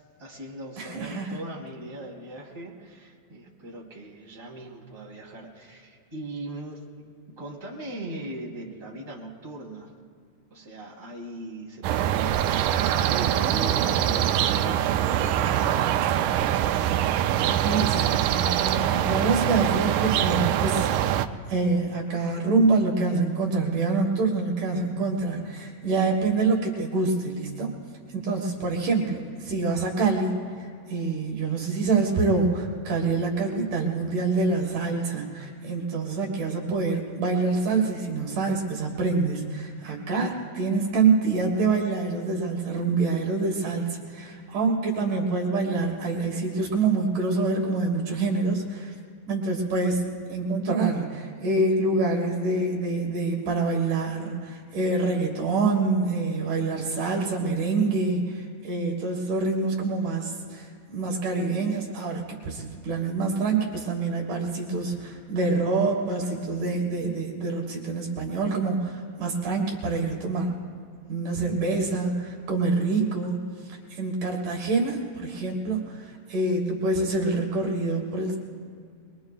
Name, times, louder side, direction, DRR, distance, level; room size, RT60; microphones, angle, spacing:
voice 1, 0.2-6.8 7.4-9.9 10.5-15.9, right 1 dB, 10° right, -5 dB, 2.5 m, -39 dB
voice 2, 0.8-1.4 17.6-21.2 21.5-27.8 28.1-30.3 30.6-48.9 49.3-70.6 71.1-73.4 73.9-78.4, right 3 dB, 65° right, 0 dB, 2.9 m, -26 dB
sound 1, 11.8-21.3, right 11 dB, 85° right, 1.8 m, -24 dB
26.0 x 22.0 x 2.4 m, 2.3 s
omnidirectional pair, 4.2 m